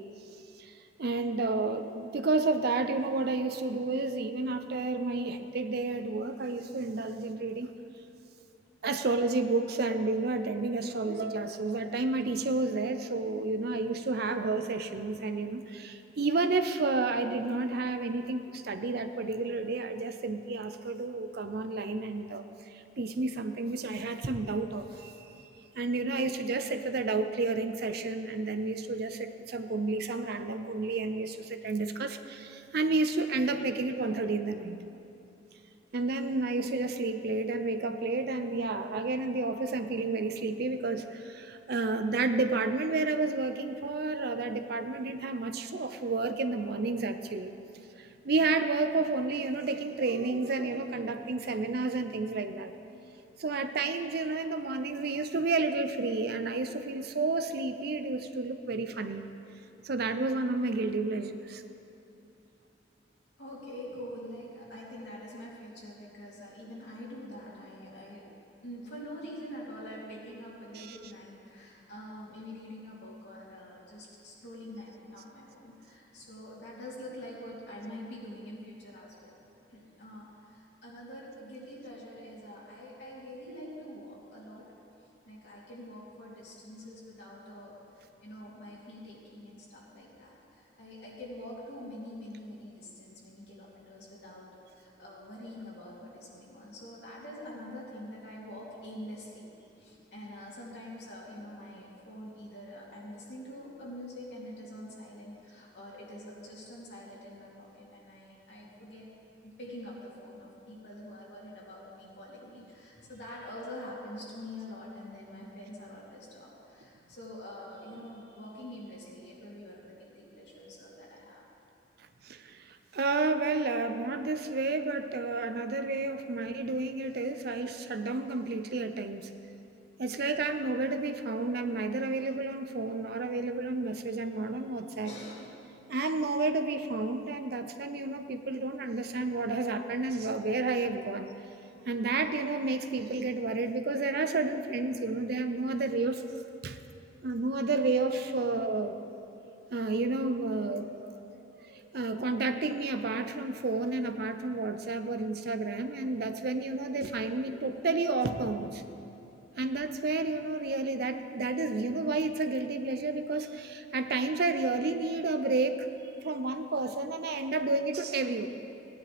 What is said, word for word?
And uh, because of that, you know, what I used to do is even after my hectic day at work, I used to indulge in reading astrology books and you know attending astrology classes. That time my teacher was there, so you know I used to have her sessions. And you know even if uh, I did not have anything to study that particular day, I just simply asked her to come online and uh, teach me something which I had some doubt of. And you know, I used to just sit with a doubt clearing session, and then we used to just sit with some kundli, some random kundli, and we used to sit and discuss. And we used to end up making it one thirty in the night. And then I used to just sleep late and wake up late. And yeah, again in the office, I'm feeling very sleepy because uh, that department where I was working for, uh, that department didn't have much of work in the mornings actually. We had work of only, you know, taking trainings and, you know, conducting seminars and things like that. So at times, you know, in the mornings, we used to be a little free and I used to feel so sleepy, it used to look very funny. So that was one of my guilty pleasures. Okay, cool. Like uh, I think that is my future because uh, even I do that. I, I mm, for no reason at all, I'm waking up late at night, uh, maybe reading a book or uh, just scrolling my down my phone. So that does look like what I might be doing in future as well. Uh, Another guilty pleasure is uh, I I really like to walk a lot. Like I can walk for distances without uh, you know my feet aching and stuff like that. I, I can walk to many many many distance, many kilometers without uh, worrying about what is going on. So that is another thing that I walk aimlessly. And uh, sometimes uh, you know my phone, either uh, I'm listening to a music and it is on silent, or it is uh, just on silent in my pocket, and I I forget picking up the phone of people who are worried about me calling me. So that also happens to me a lot, and then my friends are all pissed off. So uh, you know walking aimlessly, it will be one of the guilty pleasures uh, that I have. Uh, well, uh, not this way, but uh, another way of my doing it is I shut down completely at times. It's like I'm nowhere to be found. I'm neither available on phone nor available on message. I'm not on WhatsApp. I'm nowhere to be found, and that's when you know people don't understand what has happened and wh- where I have gone. And that you know makes people get worried because there are certain friends, you know, they have no other way of uh, no other way of uh, uh, you know uh, uh, contacting me apart from phone and apart from WhatsApp or Instagram, and that's when you know they find me totally off bounds. And that's where you know really that that is you know why it's a guilty pleasure, because at times I really need a break from one person and I end up doing it to everyone.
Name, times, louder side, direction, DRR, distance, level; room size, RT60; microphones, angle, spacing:
voice 1, 1.0-7.7 8.8-25.3 25.7-34.8 35.9-47.5 48.0-52.7 53.4-59.2 59.8-61.6 70.8-71.0 122.2-129.3 130.0-135.1 135.9-141.3 141.9-146.2 146.6-146.8 147.2-149.0 149.7-151.1 151.6-158.8 159.6-165.9 166.2-168.5, right 3 dB, 60° right, 9 dB, 0.6 m, -31 dB
voice 2, 63.4-68.3 68.6-79.4 79.7-84.7 85.0-109.1 109.4-121.4 135.0-135.6 145.6-145.8, left 1 dB, 65° left, -6 dB, 3.1 m, -45 dB
17.5 x 10.0 x 3.5 m, 2.8 s
head